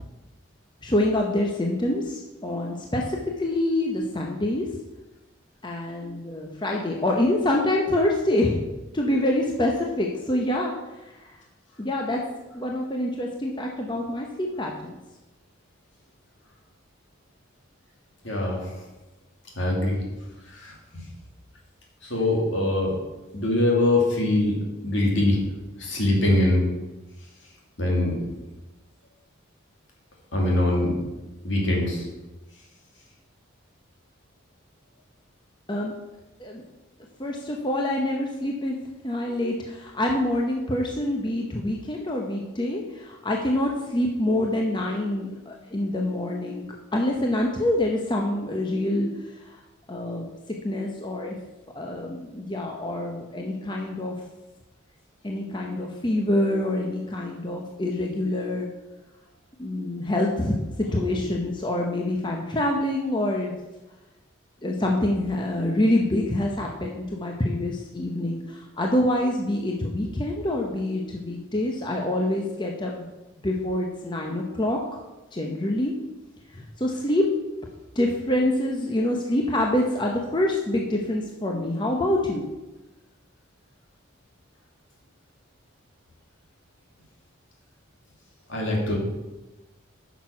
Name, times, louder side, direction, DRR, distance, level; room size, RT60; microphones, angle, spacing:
voice 1, 0.8-4.7 5.6-8.6 8.9-10.7 11.0-11.3 11.8-12.3 12.5-14.9 35.7-35.9 36.4-36.6 37.2-38.8 39.0-46.6 46.9-49.6 49.9-51.3 51.8-54.2 55.2-58.7 59.6-63.5 64.6-73.1 73.4-74.8 75.3-75.9 76.5-77.3 77.9-82.4, left 1 dB, 20° left, 0 dB, 0.8 m, -26 dB
voice 2, 18.2-18.7 19.5-20.0 20.5-21.0 22.0-23.0 23.3-24.6 24.8-25.4 25.8-26.6 27.8-28.2 30.3-30.9 31.4-32.1 88.5-89.0, left 1 dB, 65° left, -1 dB, 2.6 m, -23 dB
9.1 x 6.2 x 5.8 m, 1.1 s
head